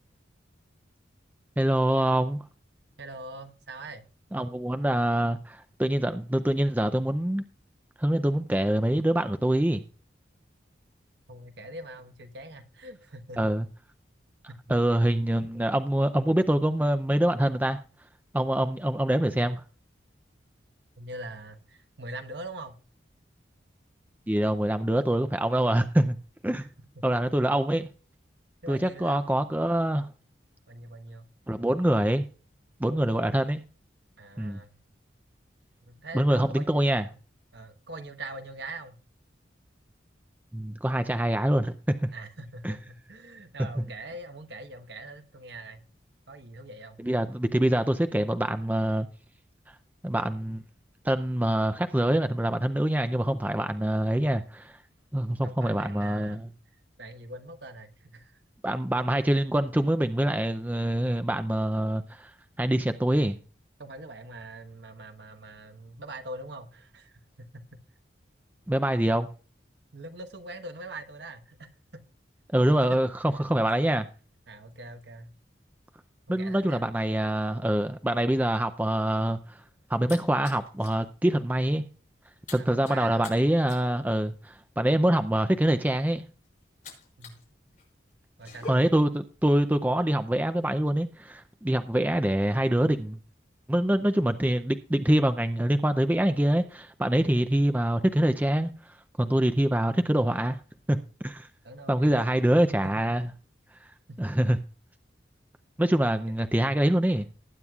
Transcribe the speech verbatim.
Hello ông, Hello, sao ấy? ông có muốn là tự nhiên giờ tự, tự nhiên giờ tôi muốn hướng lên tôi muốn kể về mấy đứa bạn của tôi ý. Ông kể tiếp mà ông chưa chán à? Ờ, ờ hình như- ông ông có biết tôi có m- mấy đứa bạn thân người ta? Ông ông ông ông đếm để xem. Hình như là mười lăm đứa đúng không? Gì đâu mười lăm đứa tôi có phải ông đâu à. Ông làm với tôi là ông ấy. Thế bao Tôi nhiêu chắc đứa có ông? có cỡ Bao nhiêu bao nhiêu? là bốn người ấy. Bốn người được gọi là thân ấy. Ừ. À, thế Bốn người có không có tính bao, tôi nha. ờ, có bao nhiêu trai bao nhiêu gái không? Ừ, có hai trai hai gái luôn. À, rồi ông kể, ông muốn kể gì ông kể thử, tôi nghe này. Có gì thú vị không? Thì bây giờ thì bây giờ tôi sẽ kể một bạn mà bạn thân mà khác giới là là bạn thân nữ nha, nhưng mà không phải bạn ờ, ấy nha. không không Không không phải phải bạn bạn mà là bạn gì quên mất tên này. bạn bạn mà hay chơi liên quân chung với mình, với lại ờ, bạn mà hay đi xẹt tối ấy. Không phải cái bạn mà mà mà mà mà bye bye tôi đúng không? Bé bay gì không? Lúc lúc xuống quán tôi nó bye bye tôi đó. Ừ đúng rồi, không không không phải bạn ấy nha. À, ok ok. Ông nói, kể nói thử chung là xem. bạn này ờ ừ, bạn này bây giờ học ờ, học bên bách khoa, học ờ, kỹ thuật may ấy. thật, À, thật bách ra ban đầu là khoa. bạn ấy ờ ừ, bạn ấy muốn học ờ, thiết kế thời trang ấy. Rồi sao Hồi sao? đấy tôi tôi tôi có đi học vẽ với bạn ấy luôn ấy. Đi học vẽ để hai đứa định nói, nói, nói chung là thì định định thi vào ngành liên quan tới vẽ này kia ấy. Bạn ấy thì thi vào thiết kế thời trang, còn tôi thì thi vào thiết kế đồ họa. Tưởng đâu Xong cái giờ hai đứa chả nói chung là thì hai cái đấy luôn ấy.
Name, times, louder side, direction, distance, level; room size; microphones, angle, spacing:
voice 1, 1.6-2.4 4.3-7.4 8.0-9.8 13.4-13.7 14.7-17.8 18.3-19.6 24.3-26.2 26.4-26.6 27.0-27.9 28.7-30.1 31.5-32.2 32.8-33.6 34.4-34.6 36.1-37.0 40.5-42.1 42.6-42.7 43.8-43.9 47.0-49.1 50.0-50.6 51.0-54.8 55.1-56.4 58.6-62.3 62.6-63.4 68.7-69.3 72.5-74.1 76.3-79.6 79.9-81.8 82.5-86.2 88.6-93.2 93.7-98.7 99.2-100.6 100.9-101.5 101.9-103.3 104.2-104.6 105.8-107.3, right 1 dB, 10° right, 0.4 m, -25 dB
voice 2, 3.0-4.1 11.3-13.4 14.5-14.8 21.0-22.8 26.9-27.1 28.6-29.3 30.7-31.3 32.9-33.4 34.2-34.8 35.8-37.2 37.5-39.0 42.1-45.8 46.3-47.0 55.4-56.4 57.0-58.4 63.8-67.8 69.9-72.0 72.8-73.1 74.5-75.3 76.3-76.9 82.5-83.3 87.2-87.4 88.4-88.8 101.6-102.3 102.8-103.3 104.1-104.2, right 2 dB, 65° right, 1.2 m, -43 dB
sound 1, 79.4-81.0 81.4-81.6 81.9-87.4 87.7-88.7, left 4 dB, 45° left, 6.1 m, -47 dB
19.5 x 9.6 x 2.4 m
head